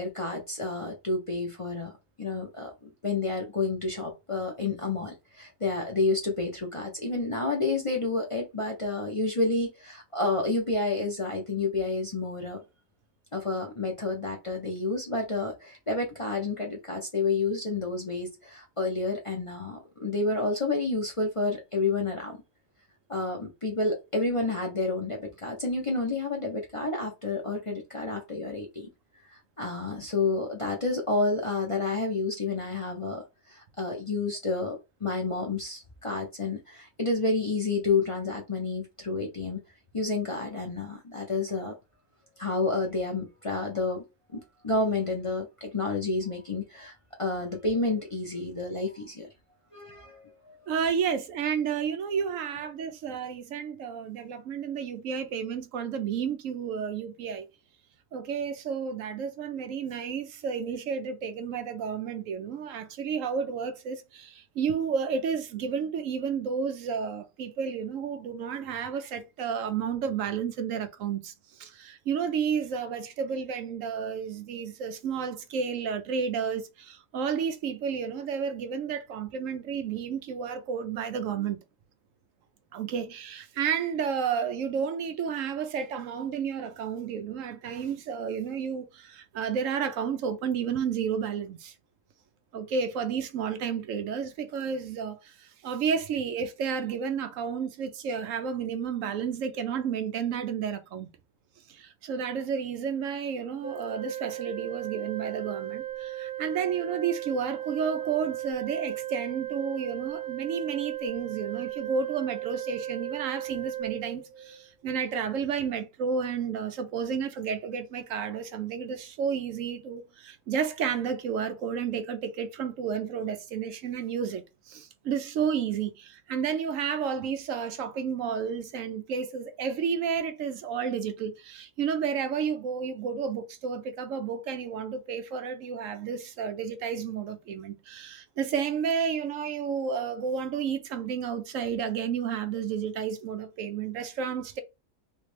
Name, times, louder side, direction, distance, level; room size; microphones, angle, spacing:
voice 1, 0.0-1.9 2.2-12.6 13.3-22.4 23.1-28.9 29.3-39.6 39.9-41.7 42.4-44.0 44.3-49.3 49.7-50.6, left 3 dB, 30° left, 0.7 m, -30 dB
voice 2, 50.7-57.5 58.1-81.6 82.7-91.7 92.5-101.1 101.7-144.6, right 7 dB, 75° right, 1.0 m, -31 dB
Organ, 103.6-114.7, right 13 dB, 15° right, 1.0 m, -36 dB
3.3 x 3.1 x 3.2 m
omnidirectional pair, 1.4 m